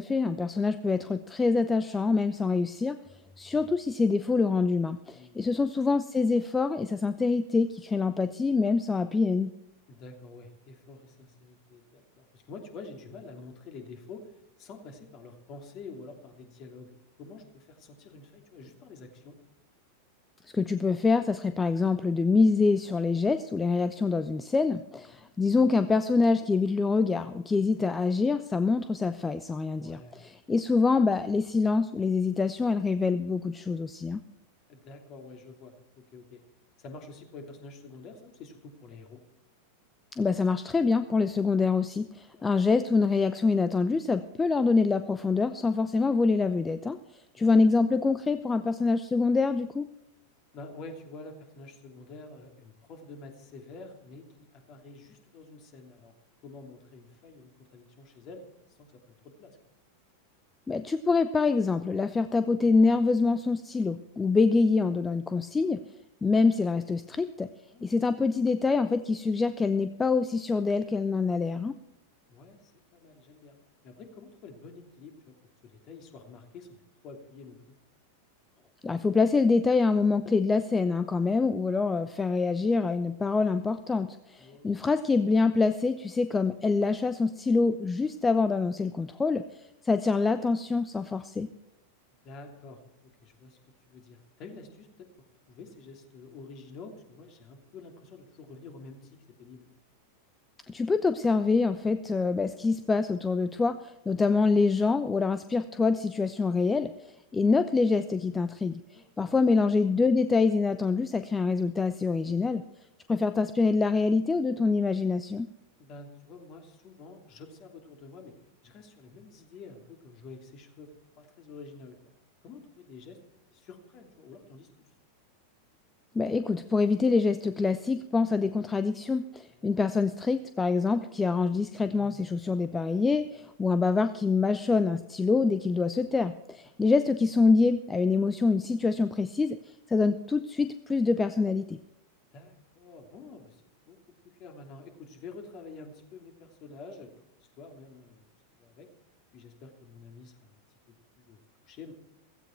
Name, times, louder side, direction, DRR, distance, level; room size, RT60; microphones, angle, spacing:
voice 1, 0.0-3.0 3.4-9.5 20.5-34.2 40.1-49.9 60.7-65.8 66.2-67.5 67.8-71.7 78.8-91.5 100.7-112.6 113.1-115.5 126.1-139.6 139.9-141.8, left 4 dB, 15° left, 12 dB, 0.6 m, -25 dB
voice 2, 5.1-5.5 9.9-19.4 25.0-25.3 29.8-30.2 34.7-36.4 36.8-39.2 42.3-42.5 47.3-47.5 50.5-56.1 56.4-59.6 67.6-68.0 72.3-73.6 73.8-75.4 75.6-77.8 84.4-84.7 92.2-93.6 93.9-99.7 104.1-104.4 108.9-109.4 115.8-118.3 118.6-122.0 122.4-123.2 123.5-124.9 129.5-129.7 136.6-136.9 142.3-143.6 143.9-144.0 144.4-147.1 147.4-148.2 148.5-148.9 149.3-150.8 151.1-151.9, left 3 dB, 35° left, 4 dB, 3.0 m, -48 dB
16.0 x 15.5 x 4.5 m, 0.86 s
figure-of-eight pair, 90°, 0 cm